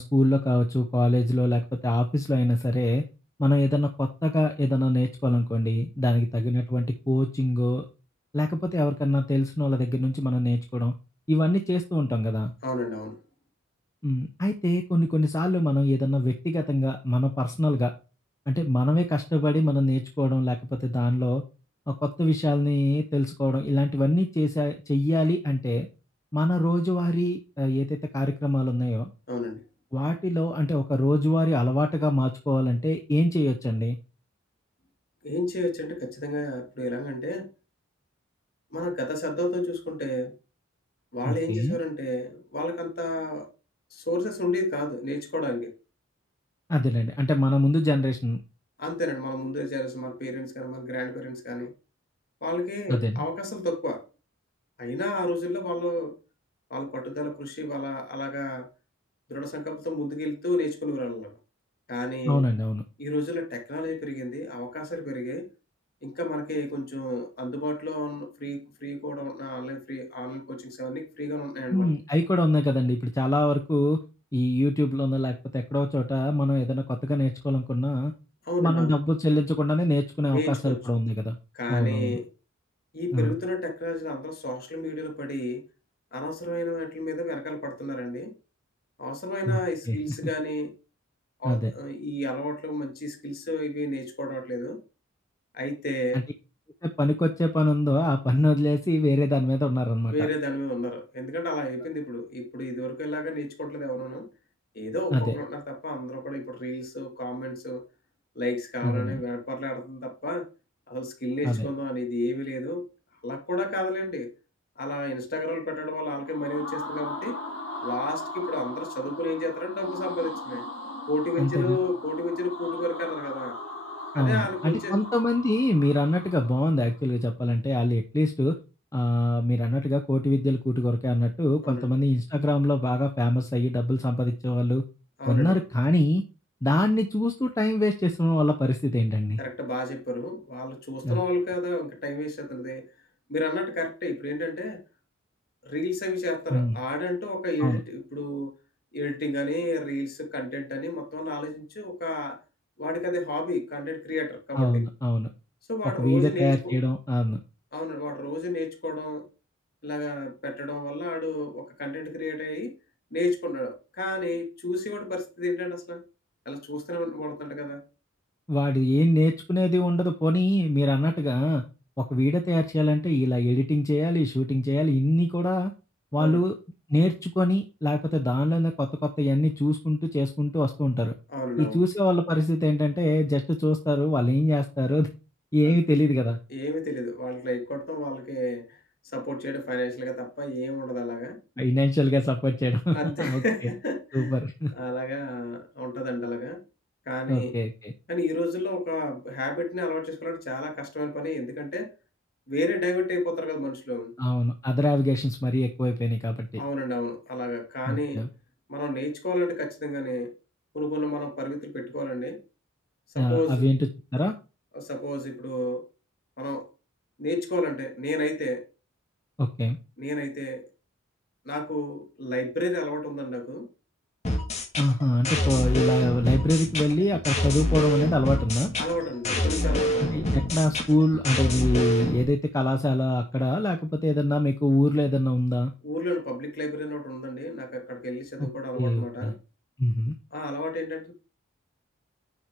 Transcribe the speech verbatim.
స్కూల్లో కావచ్చు, కాలేజీలో లేకపోతే ఆఫీస్‌లో అయినా సరే, మనం ఏదన్నా కొత్తగా ఏదన్నా నేర్చుకోవాలనుకోండి, దానికి తగినటువంటి కోచింగో, లేకపోతే ఎవరికన్నా తెలిసినోళ్ళ దగ్గర నుంచి మనం నేర్చుకోవడం, ఇవన్నీ చేస్తూ ఉంటాం గదా! అవునండి. అవును. హ్మ్. అయితే కొన్ని కొన్ని సార్లు మనం ఏదన్నా వ్యక్తిగతంగా, మన పర్సనల్‌గా అంటే మనమే కష్టపడి మనం నేర్చుకోవడం, లేకపోతే దానిలో ఆహ్, కొత్త విషయాల్ని తెలుసుకోవడం, ఇలాంటివన్నీ చేసా చెయ్యాలి అంటే, మన రోజువారీ ఆహ్, ఏదైతే కార్యక్రమాలున్నాయో, అవునండి. వాటిలో అంటే ఒక రోజువారీ అలవాటుగా మార్చుకోవాలంటే ఏం చేయొచ్చండి? ఏం చేయొచ్చంటే ఖచ్చితంగా ఇప్పుడు ఎలాగంటే, మన గత శ్రద్ధతో చూసుకుంటే, వాళ్ళేం ఓకే. చేసేవారంటే, వాళ్ళకంత సోర్సెస్ ఉండేవి కాదు నేర్చుకోవడానికి. అదేలెండి. అంటే మన ముందు జనరేషన్. అంతేనండి. మన ముందే జనరేషన్ మన పేరెంట్స్ గాని, మన గ్రాండ్ పేరెంట్స్ కానీ, వాళ్ళకి అదేండి. అవకాశాలు తక్కువ. అయినా ఆ రోజుల్లో వాళ్ళు, వాళ్ళ పట్టుదల, కృషి వాళ్ళ అలాగా దృఢ సంకల్పంతో ముందుకెళ్తూ నేర్చుకునేవారనమాట. కానీ, అవునండి. అవును. ఈ రోజుల్లో టెక్నాలజీ పెరిగింది. అవకాశాలు పెరిగాయి. ఇంకా మనకి కొంచెం అందుబాటులో ఉన్న ఫ్రీ ఫ్రీ కూడా ఉన్న ఆన్‌లైన్ ఫ్రీ ఆన్‌లైన్ కోచింగ్స్ అవన్నీ ఫ్రీగానే ఉన్నాయన్నమాట. హ్మ్. అయి కూడా ఉన్నాయి కదండీ. ఇప్పుడు చాలా వరకు ఈ యూట్యూబ్‌లోనో లేకపోతే ఎక్కడో చోట మనం ఏదైనా కొత్తగా నేర్చుకోవాలనుకున్నా, అవునండి. మనం అవును. డబ్బులు చెల్లించకుండానే నేర్చుకునే అవకాశాలు నేర్చుకోవచ్చు. కూడా ఉన్నాయి కదా! కానీ, అవునవును. ఈ ఆ! పెరుగుతున్న టెక్నాలజీలో అందరూ సోషల్ మీడియాలో పడి, అనవసరమైన వాటిల మీద వెనకాల పడుతున్నారండి. అవసరమైన ఈ ఓకే. స్కిల్స్ గాని, ఆహ్, అదే. ఆహ్, ఈ అలవాట్లు మంచి స్కిల్స్ ఇవి నేర్చుకోవట్లేదు. అయితే అంటే ఏదైతే పనికొచ్చే పనుందో, ఆ పనినొదిలేసి వేరే దాని మీద ఉన్నారనమాట. వేరే దాని మీద ఉన్నారు. ఎందుకంటే అలా అయిపోయిందిప్పుడు. ఇప్పుడు ఇప్పుడు ఇదివరకులాగా నేర్చుకోవట్లేదు ఎవరును. ఏదో అదే. ఒక్కొక్కరుంటున్నారు తప్ప అందరూ కూడా ఇప్పుడు రీల్స్, కామెంట్స్, లైక్స్ కావాలని అదేనండి. వెనపర్లాడుతుంది తప్ప, అసలు స్కిల్ అదే. నేర్చుకుందాం అనేది ఏమీ లేదు. అలా కూడా కాదులెండి. అలా ఇన్‌స్టాగ్రామ్‌లో పెట్టడం వల్ల ఆళ్ళకే మనీ వచ్చేస్తుంది కాబట్టి, లాస్ట్‌కి ఇప్పుడు అందరూ చదువుకొని ఏం చేస్తారంటే డబ్బులు సంపాదించడమే. కోటి విద్యలు, అంతేగా. కోటి విద్యలు కూటి కొరకే అన్నారు కదా! అదే అవును. అంటే ఆళ్ళకొచ్చే కొంతమంది మీరన్నట్టుగా బావుంది యాక్చువల్‌గా చెప్పాలంటే. ఆళ్ళు అట్‌లీస్ట్ ఆహ్, మీరన్నట్టుగా కోటి విద్యలు కూటి కొరకే అన్నట్టు అవునండి. కొంతమంది ఇన్‌స్టాగ్రామ్‌లో బాగా ఫేమస్ అయ్యి డబ్బులు సంపాదించేవాళ్ళు అవునండి. ఉన్నారు. అవును. కానీ, దాన్ని చూస్తూ టైమ్ వేస్ట్ చేసిన వాళ్ళ పరిస్థితేంటండి? కరెక్ట్. బా చెప్పారు. వాళ్ళు చూస్తున్న అది. వాళ్ళు కదా! ఇంక టైమ్ వేస్ట్ అవుతున్నది. మీరన్నట్టు కరెక్టే. ఇప్పుడేంటంటే రీల్స్ అవి చేస్తారు. హ్మ్. ఆడంటూ ఒక అవును. ఎడిట్ ఇప్పుడు ఎడిటింగ్ అని, రీల్స్ కంటెంట్ అని మొత్తం అన్ని ఆలోచించి ఒక వాడికది హాబీ కంటెంట్ క్రియేటర్ కాబట్టి. అవును. అవును. సో, ఒక వాడు రోజు వీడియో తయారు నేర్చుకు చేయడం. అవును. అవునండి. వాడు రోజు నేర్చుకోవడం, ఇలాగా పెట్టడం వల్ల ఆడు ఒక కంటెంట్ క్రియేట్ అయ్యి నేర్చుకున్నాడు. కానీ చూసేవాడి పరిస్థితి ఏంటండి అసల? అలా చూస్తూనే ఉండిపోతున్నాడు కదా! వాడు ఏం నేర్చుకునేది ఉండదు. పోనీ మీరన్నట్టుగా ఒక వీడియో తయారు చేయాలంటే ఇలా ఎడిటింగ్ చేయాలి, షూటింగ్ చేయాలి. ఇన్ని కూడా వాళ్ళు అవునండి. నేర్చుకొని లేకపోతే దానిలోనే కొత్త కొత్తయన్నీ చూసుకుంటూ, చేసుకుంటూ వస్తూ ఉంటారు. ఈ అవునండి. అవును. చూసే వాళ్ళ పరిస్థితేంటంటే జస్ట్ చూస్తారు. వాళ్ళేం జేస్తారు ఏమి తెలీదు గదా! ఏమీ తెలీదు. వాళ్ళకి లైక్ కొడతాం, వాళ్ళకి సపోర్ట్ చేయడం ఫైనాన్షియల్‌గా తప్ప ఏముండదలాగా. ఫైనాన్షియల్‌గా సపోర్ట్ చేయడం. అంతే. ఓకే. సూపర్. అలాగా ఉంటదండి అలాగా. కానీ, ఓకే. ఓకే. కానీ ఈ రోజుల్లో ఒక హ్యాబిట్‌ని అలవాటు చేసుకోవాలంటే చాలా కష్టమైన పని. ఎందుకంటే, వేరే డైవర్ట్ అయిపోతారు కదా మనుషులు. అవును. అదర్ నావిగేషన్స్ మరీ ఎక్కువైపోయినాయి కాబట్టి. అవునండి. అవును. అలాగా. కానీ, ఓకే. మనం నేర్చుకోవాలంటే ఖచ్చితంగానే కొన్ని కొన్ని మనం పరిమితులు పెట్టుకోవాలండి. ఆ! సపోజ్, అవేంటో చెప్తారా? సపోజ్ ఇప్పుడు మనం నేర్చుకోవాలంటే నేనైతే, ఓకే. నేనైతే నాకు లైబ్రరీ అలవాటుందండి నాకు. ఆహా! అంటే కొ ఇలా లైబ్రరీకి వెళ్లి అక్కడ చదువుకోవడం అనేది అలవాటుందా? అలవాటండి. ఎప్పటినుంచో అలవాటు. అంటే ఎక్కడ స్కూల్ అంటే మీ ఏదైతే కళాశాల అక్కడా? లేకపోతే ఏదన్నా మీకు ఊర్లో ఏదన్నా ఉందా? ఊర్లోనే పబ్లిక్ లైబ్రరీ అని ఒకటుందండి. నాకక్కడికెళ్లి చదువుకోవడం ఓకే. అలవాటనమాట. ఓకే. హుహు. ఆ అలవాటేంటంటే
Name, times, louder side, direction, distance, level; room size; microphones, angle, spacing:
voice 1, 0.0-3.1 3.4-7.8 8.3-10.9 11.3-12.5 14.0-17.9 18.5-21.4 21.9-25.9 26.3-29.1 29.9-34.0 41.2-41.8 46.7-48.4 52.9-53.3 62.2-62.8 71.7-74.0 74.3-78.1 78.6-81.4 81.7-82.2 83.1-83.3 89.5-89.6 89.9-90.0 91.4-91.7 96.1-96.2 96.8-100.3 105.1-105.3 108.8-109.2 111.4-111.7 121.4-121.8 124.1-128.6 128.9-134.8 135.3-136.2 136.6-139.4 141.0-141.2 146.5-146.8 147.6-147.8 154.5-155.3 156.0-157.4 168.5-171.6 172.0-175.7 176.1-176.5 176.9-181.1 181.6-185.1 185.5-186.4 191.6-193.7 194.1-194.7 197.3-197.9 204.2-206.6 207.9-208.3 213.2-214.3 219.4-219.8 224.8-228.7 230.0-235.7 238.4-238.5 238.8-239.3 239.8-240.2, left 1 dB, 15° left, 0.6 m, -24 dB
voice 2, 12.6-13.2 29.3-29.6 35.2-37.5 38.7-40.3 41.1-43.5 43.9-45.7 48.8-51.7 52.4-54.0 54.8-56.2 56.7-58.7 59.3-61.3 61.9-62.4 63.0-65.5 66.0-71.9 78.5-78.9 80.3-80.8 81.5-82.3 82.9-85.6 86.1-88.3 89.0-90.7 91.4-94.8 95.5-96.2 100.1-104.3 104.8-107.8 108.4-110.5 110.9-112.8 113.2-114.3 114.8-117.4 117.8-120.6 121.1-123.6 124.1-125.0 131.6-131.9 135.2-135.6 139.4-142.9 143.3-144.8 145.6-148.5 148.9-152.4 152.8-154.8 155.7-156.7 157.7-159.3 159.8-162.7 163.1-166.0 166.5-167.8 176.2-176.4 181.3-181.8 185.6-185.8 186.5-188.8 189.1-191.4 192.9-194.3 194.8-196.6 197.1-197.6 198.1-201.9 202.5-204.1 206.6-208.2 208.7-210.3 210.7-212.4 213.1-213.7 214.7-215.8 216.4-216.7 217.2-218.6 220.0-220.7 221.5-223.7 228.8-230.2 235.8-239.4 240.3-241.1, left 1 dB, 50° left, 2.0 m, -31 dB
sound 1, 116.1-127.0, left 1 dB, 80° left, 2.9 m, -38 dB
sound 2, 224.2-232.2, left 1 dB, 35° left, 1.8 m, -26 dB
9.8 x 5.9 x 3.6 m
head